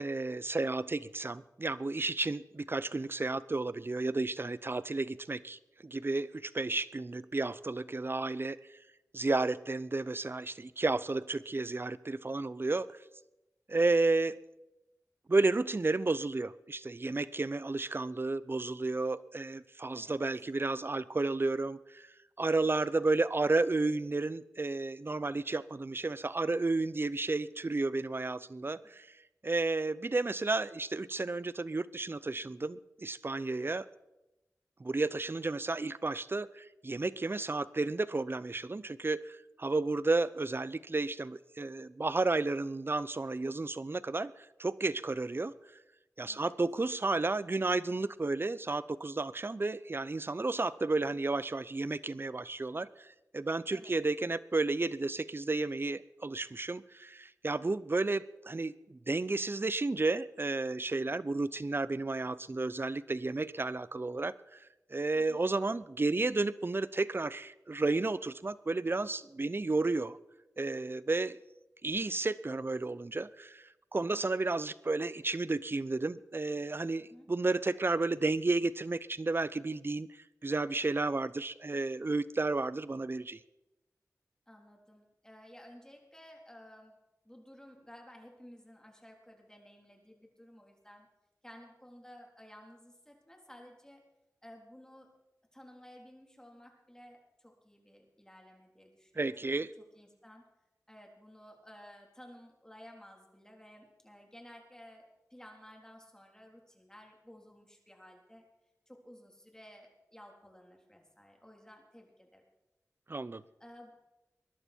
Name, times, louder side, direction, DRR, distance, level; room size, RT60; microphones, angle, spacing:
voice 1, 0.0-8.6 9.1-12.9 13.7-14.4 15.3-22.1 22.4-29.1 29.4-33.9 34.8-44.3 44.6-45.5 46.2-53.1 53.3-64.6 64.9-70.2 70.6-71.4 71.8-73.6 73.9-80.1 80.4-83.4 99.2-99.7 113.1-113.4, right 3 dB, 40° right, 18 dB, 0.6 m, -32 dB
voice 2, 74.1-74.6 77.1-77.3 84.5-87.0 87.2-91.1 91.4-94.0 94.4-95.1 95.5-100.5 100.9-105.0 105.3-108.5 108.9-112.4 113.6-114.0, equal, 10° left, 1 dB, 3.8 m, -55 dB
21.0 x 11.5 x 4.5 m, 0.96 s
cardioid pair, 45°, 6 cm